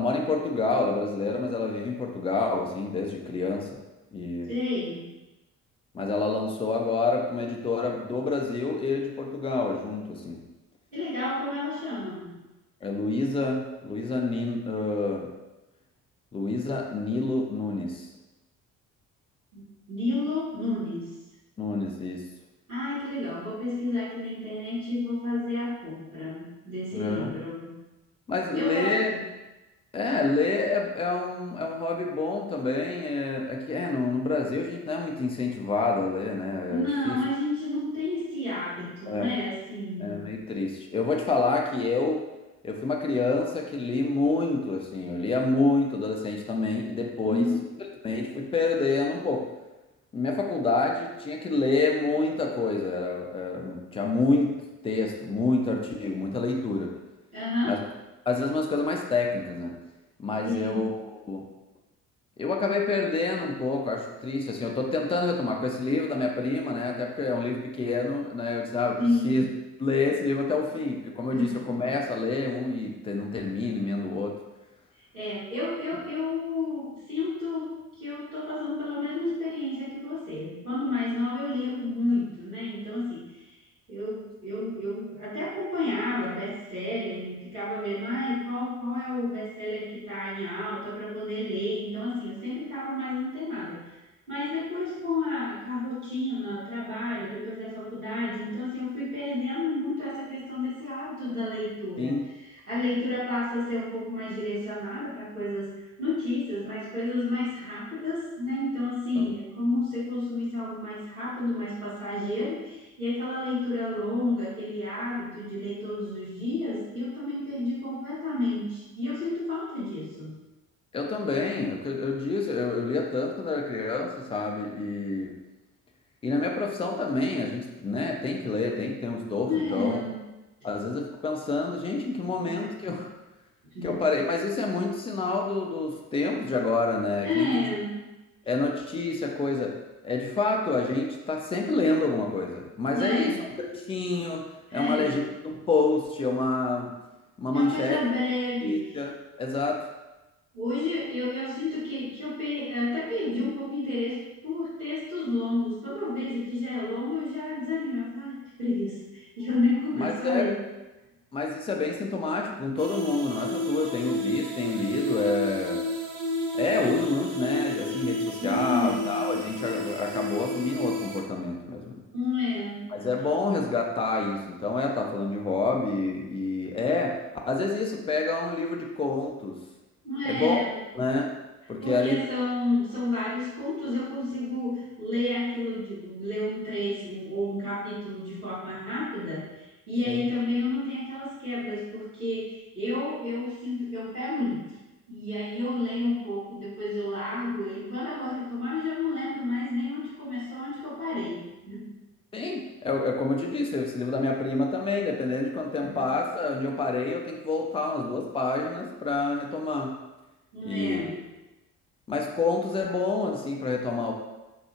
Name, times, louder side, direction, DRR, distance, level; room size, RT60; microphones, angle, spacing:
voice 1, 0.0-3.8 4.1-4.5 5.9-10.4 12.8-15.3 16.3-18.1 21.6-22.2 26.9-27.3 28.3-29.1 29.9-37.2 39.1-39.3 40.0-42.2 42.6-47.5 48.0-49.4 50.1-54.5 54.8-56.9 57.6-57.9 58.3-59.7 60.2-61.0 61.3-61.5 62.4-69.5 69.8-74.3 102.0-102.2 109.2-109.3 120.9-125.4 126.2-130.0 130.6-133.1 133.8-137.7 138.5-139.7 140.0-143.3 143.6-144.4 144.7-146.9 147.4-148.0 148.6-149.1 149.4-149.8 159.9-160.4 161.3-165.8 166.5-172.0 172.9-177.1 177.5-179.6 180.3-180.6 181.0-181.3 181.7-182.2 190.1-190.3 202.3-209.9 210.7-211.1 212.1-214.1, left 3 dB, 15° left, 1 dB, 0.3 m, -28 dB
voice 2, 4.5-5.1 10.9-12.4 19.5-21.1 22.7-27.8 28.5-29.2 36.7-40.3 47.2-47.6 57.3-57.8 60.4-60.8 69.0-69.4 71.3-71.7 75.1-83.5 83.9-93.8 94.3-102.2 102.5-105.7 106.0-120.4 129.4-130.2 132.1-132.5 133.7-134.0 137.2-137.9 142.9-143.4 144.7-145.2 147.5-149.0 150.5-160.5 168.4-169.2 172.1-172.9 180.0-180.8 181.8-194.7 195.1-201.9 205.8-206.2 210.5-211.2, left 2 dB, 90° right, -10 dB, 1.0 m, -31 dB
sound 1, 162.8-171.2, left 1 dB, 45° right, 0.6 m, -31 dB
3.6 x 2.3 x 2.8 m, 1.0 s
figure-of-eight pair, 45°, 42 cm